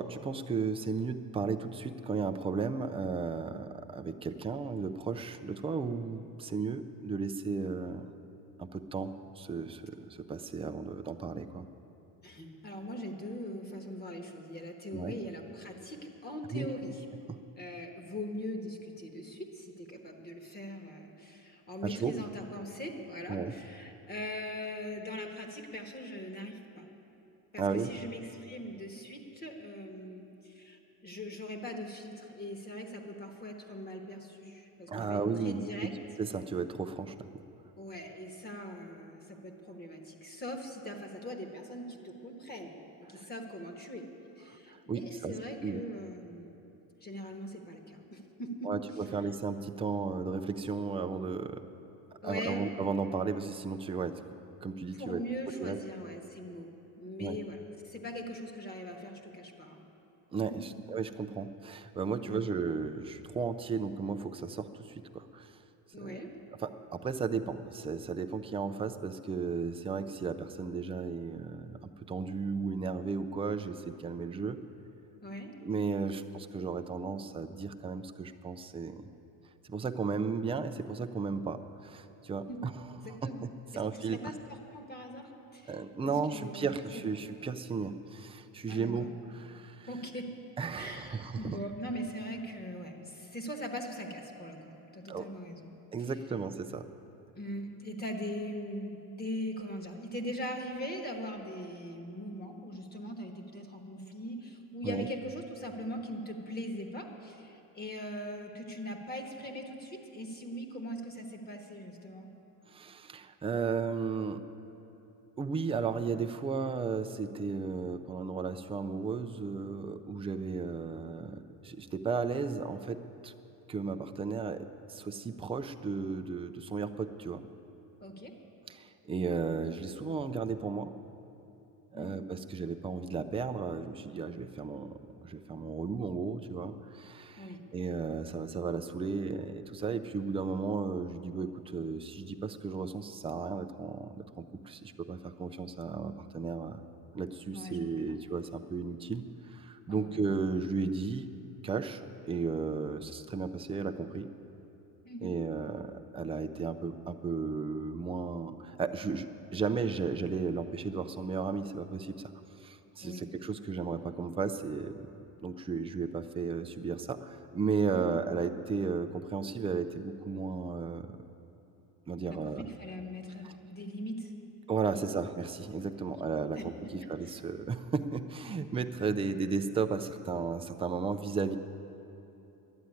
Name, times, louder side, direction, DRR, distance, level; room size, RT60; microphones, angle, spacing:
voice 1, 0.0-8.1 8.6-11.7 14.9-15.1 16.5-16.7 17.3-17.4 21.8-22.1 23.3-23.5 27.6-27.9 34.9-35.9 36.2-37.3 43.1-43.3 44.5-45.3 45.6-45.8 48.6-51.7 52.2-54.2 54.6-55.2 55.6-55.8 57.2-57.4 60.3-65.6 66.0-66.2 66.6-74.6 75.6-79.0 79.7-82.7 83.0-84.3 85.7-89.9 90.6-91.6 95.1-95.3 95.9-96.8 104.8-105.1 112.7-114.4 115.4-123.3 123.7-127.4 128.7-130.9 131.9-146.8 147.1-151.3 151.6-154.3 155.2-159.3 159.5-162.3 162.6-171.1 172.1-172.7 173.4-173.5 174.7-181.6, right 5 dB, 15° right, 8 dB, 0.3 m, -35 dB
voice 2, 12.2-16.9 17.6-26.9 27.5-35.9 37.8-42.8 43.1-44.1 44.4-46.5 47.0-48.7 52.2-52.6 55.0-56.7 57.0-59.8 62.1-62.4 65.9-66.3 75.2-75.5 82.5-82.6 83.0-83.4 84.1-84.3 84.7-85.7 86.0-86.7 88.7-89.1 89.9-90.3 90.8-94.6 94.9-95.7 97.3-112.3 128.0-128.3 131.9-132.2 137.4-137.6 147.5-147.8 148.1-148.2 149.9-150.1 155.0-155.3 163.0-163.3 167.9-168.1 172.2-174.3 174.9-175.1 175.9-176.1 176.5-176.9, equal, 20° left, 4 dB, 1.3 m, -41 dB
11.5 x 9.1 x 9.6 m, 2.9 s
cardioid pair, 140°, 43 cm